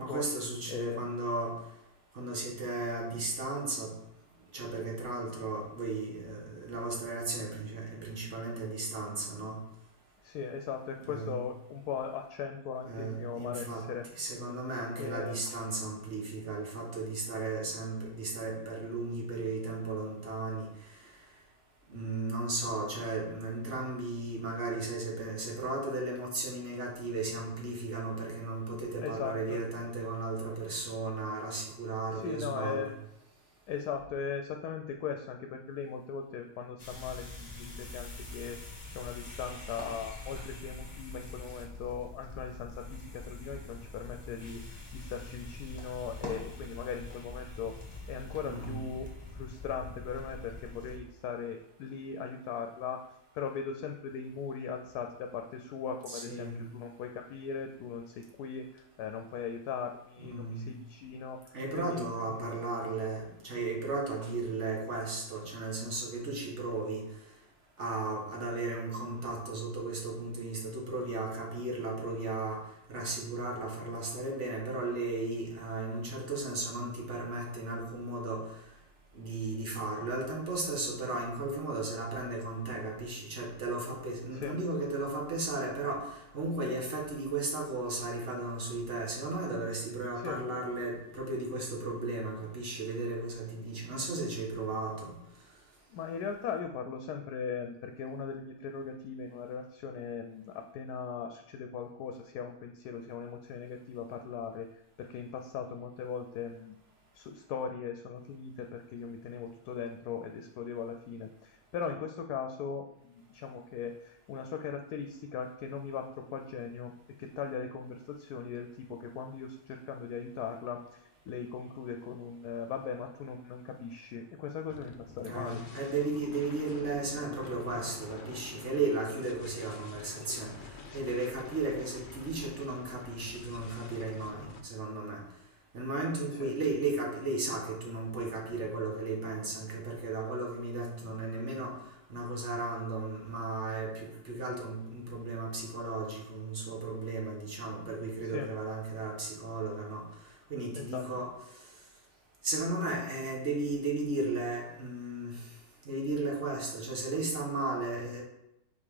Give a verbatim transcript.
Questo succede quando, quando siete a distanza, cioè perché tra l'altro voi eh, la vostra relazione è, princip- è principalmente a distanza, no? Sì, esatto, e questo eh, un po' accentua anche eh, il mio malessere. Infatti, secondo me anche eh, la distanza amplifica il fatto di stare sempre, di stare per lunghi periodi di tempo lontani. Mm, non so, cioè entrambi magari se, se, se provate delle emozioni negative si amplificano perché non potete parlare esatto. direttamente con l'altra persona, rassicurarvi. Sì, no, è, esatto, è esattamente questo, anche perché lei molte volte quando sta male si dice anche che c'è una distanza, oltre che emotiva in quel momento, anche una distanza fisica tra di noi che non ci permette di, di starci vicino, e quindi magari in quel momento è ancora più frustrante per me perché vorrei stare lì, aiutarla, però vedo sempre dei muri alzati da parte sua, come sì. ad esempio tu non puoi capire, tu non sei qui, eh, non puoi aiutarmi, mm. non mi sei vicino. Hai provato a parlarle, cioè hai provato a dirle questo, cioè nel senso che tu ci provi a, ad avere un contatto sotto questo punto di vista, tu provi a capirla, provi a rassicurarla, a farla stare bene, però lei eh, in un certo senso non ti permette in alcun modo Di, di farlo, e al tempo stesso però in qualche modo se la prende con te, capisci? Cioè te lo fa pesare, sì. non dico che te lo fa pesare, però comunque gli effetti di questa cosa ricadono su di te. Secondo me dovresti provare sì. a parlarle proprio di questo problema, capisci? Vedere cosa ti dice. Non so se ci hai provato. Ma in realtà io parlo sempre, perché una delle mie prerogative in una relazione, appena succede qualcosa, sia un pensiero sia un'emozione negativa, parlare, perché in passato molte volte storie sono finite perché io mi tenevo tutto dentro ed esplodevo alla fine. Però in questo caso diciamo che una sua caratteristica che non mi va troppo a genio è che taglia le conversazioni, del tipo che quando io sto cercando di aiutarla lei conclude con un eh, vabbè ma tu non, non capisci, e questa cosa mi fa stare male. E eh, devi, devi dirle se non è proprio questo, capisci? Che lei la chiude così la conversazione e deve capire che se ti dice tu non capisci, tu non capirai mai, secondo me. Nel momento in cui lei, lei, capi, lei sa che tu non puoi capire quello che lei pensa, anche perché da quello che mi hai detto non è nemmeno una cosa random, ma è più, più che altro un, un problema psicologico, un suo problema, diciamo, per cui credo sì. che vada anche dalla psicologa, no? Quindi ti dico, secondo me eh, devi, devi dirle, mh, devi dirle questo, cioè se lei sta male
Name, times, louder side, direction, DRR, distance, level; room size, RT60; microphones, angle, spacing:
voice 1, 0.0-1.6 2.1-3.9 4.5-9.6 11.0-11.4 12.8-13.8 14.1-21.1 21.9-32.9 48.4-48.8 56.1-56.6 60.2-60.7 61.5-67.0 67.8-72.6 72.9-78.5 79.1-95.1 125.2-135.2 135.7-141.7 142.1-150.0 150.5-151.3 152.4-155.5 155.9-158.2, right 3 dB, 50° right, -1 dB, 1.8 m, -35 dB
voice 2, 0.7-1.1 10.2-14.0 14.9-15.4 29.0-29.6 32.1-32.9 33.7-38.6 38.9-47.7 48.1-53.0 53.3-62.6 84.3-84.6 90.2-90.4 95.9-104.7 105.0-106.7 107.1-116.9 117.2-125.6 136.4-136.5 148.2-148.5 150.7-151.0, left 6 dB, 80° left, 5 dB, 1.1 m, -39 dB
sound 1, 36.8-51.0, left 2 dB, 25° left, 1.4 m, -44 dB
sound 2, 124.7-134.6, left 4 dB, 50° left, 0.6 m, -47 dB
5.5 x 4.7 x 4.9 m, 0.84 s
omnidirectional pair, 1.7 m